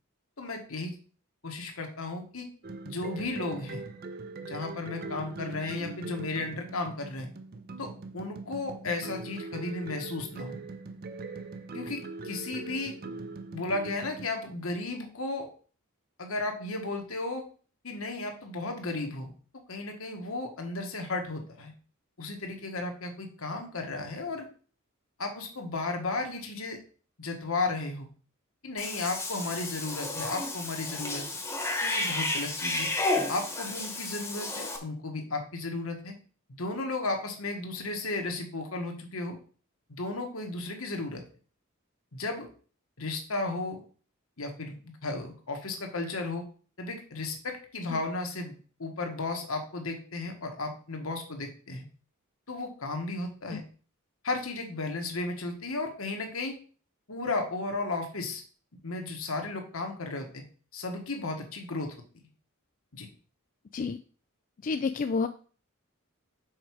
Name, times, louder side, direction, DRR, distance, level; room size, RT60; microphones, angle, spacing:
voice 1, 0.4-0.9 1.4-2.5 2.8-3.8 4.4-7.3 7.8-10.6 11.7-12.9 13.5-15.5 16.2-17.4 17.8-19.3 19.7-21.7 22.2-24.5 25.2-26.8 27.2-28.1 28.6-31.2 31.8-32.9 33.3-36.1 36.5-39.4 39.9-41.2 42.1-42.5 43.0-43.8 44.4-46.4 46.8-51.8 52.5-53.6 54.2-56.6 57.1-58.4 58.8-60.4 60.7-61.9 62.9-63.1, left 3 dB, 70° left, 3 dB, 1.5 m, -34 dB
sound 1, 2.6-14.3, right 3 dB, 45° right, 0.7 m, -41 dB
Cat / Bathtub (filling or washing), 28.8-34.8, left 2 dB, 15° left, 1.1 m, -32 dB
voice 2, 64.6-65.3, left 4 dB, 40° left, 9 dB, 0.3 m, -29 dB
6.5 x 4.7 x 4.7 m, 0.40 s
head